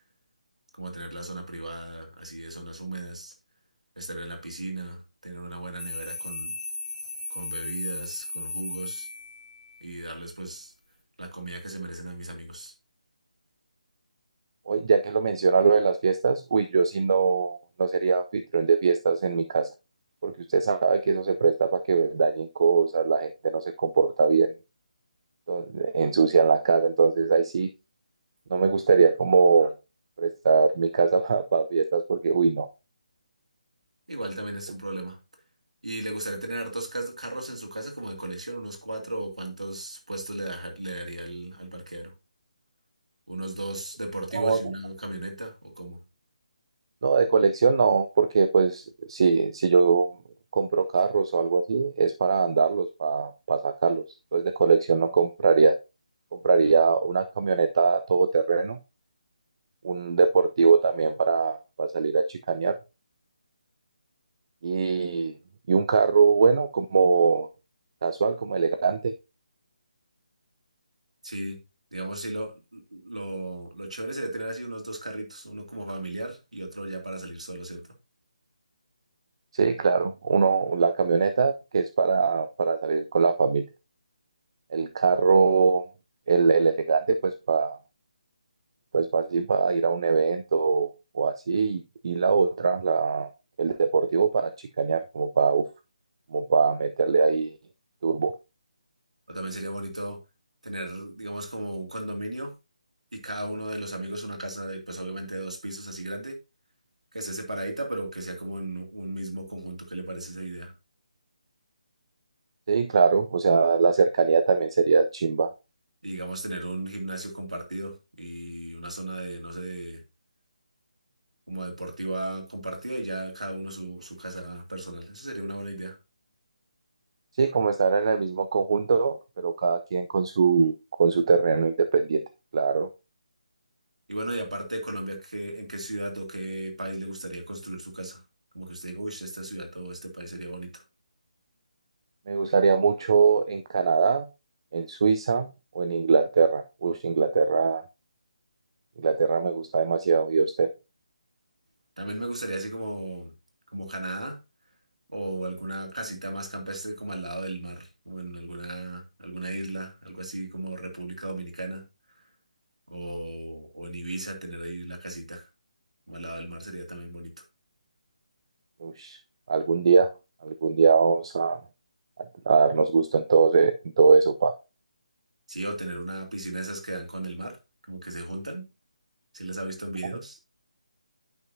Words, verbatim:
como tener la zona privada, así de zonas húmedas, estar en la piscina, tener una buena nevera con, con bebidas, con jugos y darles pues la comida que se merecen a mis amigos. Uy, ya que lo menciona lo de las fiestas, uy, yo sí no, no sería anfitrión de fiestas en mi casa, porque usted sabe que eso se presta para que dañen cosas, la gente no se comporta bien, entonces, ensucian la casa, entonces ahí sí, no me gustaría como prestar mi casa para fiestas porque, uy, no. Igual también es un problema. ¿Y le gustaría tener hartos cas- carros en su casa como de colección, unos cuatro o cuántos puestos le, da- le daría al, al parqueadero? ¿Unos dos deportivos y No, una camioneta o cómo? no, de colección no, porque pues si, si yo compro carros o algo así, es para andarlos, para sacarlos. Entonces de colección no compraría. Compraría una camioneta todoterreno, un deportivo también para, para salir a chicanear y, y un carro bueno, como casual, como elegante. Sí, digamos, sí, lo, lo, lo chévere sería tener así unos dos carritos, uno como familiar y otro ya para salir solo, ¿cierto? Sí, claro, uno, la camioneta que es para, para salir con la familia. El carro, el, el elegante, pues para pues pa así para ir a un evento o así. Y, y la otra, la, el deportivo para chicanear, como para, uf, como para meterle ahí turbo. O también sería bonito tener, digamos, como un condominio y cada uno de los amigos una casa de, pues obviamente de dos pisos así grande, que esté separadita, pero que sea como en un mismo conjunto. ¿Qué le parece esa idea? Sí, claro, o sea, la cercanía también sería chimba. Y digamos, tener un gimnasio compartido y una zona de, no sé, de- como deportiva compartida y ya cada uno su, su casa personal. Eso sería una buena idea. Sí, como estar en el mismo conjunto, pero cada quien con su, con su terreno independiente, claro. Y bueno, y aparte de Colombia, ¿qué, en qué ciudad o qué país le gustaría construir su casa? Como que usted diga, uy, esta ciudad o este país sería bonito. Me gustaría mucho en Canadá, en Suiza o en Inglaterra. Uy, Inglaterra, Inglaterra me gusta demasiado. ¿Y a usted? También me gustaría así como, como Canadá o alguna casita más campestre como al lado del mar o en alguna, alguna isla, algo así como República Dominicana o, o en Ibiza, tener ahí la casita como al lado del mar sería también bonito. Uy, algún día, algún día vamos a, a- a darnos gusto en todo, de- en todo eso, pa. Sí, o tener una piscina de esas que dan con el mar, como que se juntan, si les ha visto en videos.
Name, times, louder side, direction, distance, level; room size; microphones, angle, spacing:
voice 1, 0.8-3.3 4.0-6.6 7.3-9.1 9.8-10.7 11.2-12.7 34.1-35.2 35.8-42.1 43.3-46.0 71.2-71.6 71.9-77.9 99.3-100.2 100.6-102.5 103.1-106.4 107.1-110.7 116.0-120.0 121.5-126.0 134.1-138.2 138.5-140.8 152.0-153.3 153.7-154.4 155.1-162.2 162.9-165.5 166.1-167.3 175.5-177.6 177.9-178.7 179.3-180.4, right 1 dB, 70° right, 2.2 m, -35 dB
sound 1, 5.8-9.8, left 3 dB, 90° left, 2.5 m, -36 dB
voice 2, 14.7-19.7 20.2-24.5 25.5-27.7 28.5-29.7 30.2-32.7 44.3-44.6 47.0-50.1 50.5-54.0 54.3-55.7 56.3-58.8 59.8-62.7 64.6-65.3 65.7-67.5 68.0-69.1 79.5-83.6 84.7-85.8 86.3-87.8 88.9-90.9 91.1-93.3 93.6-94.5 94.8-95.6 96.3-97.5 98.0-98.3 112.7-115.5 127.4-130.7 131.0-132.2 132.5-132.9 142.3-144.2 144.7-145.5 145.7-147.8 149.0-150.7 168.8-169.2 169.5-170.1 170.4-171.6 172.5-174.5, right 5 dB, 40° right, 0.5 m, -22 dB
10.5 x 5.7 x 2.7 m
figure-of-eight pair, 150°, 4 cm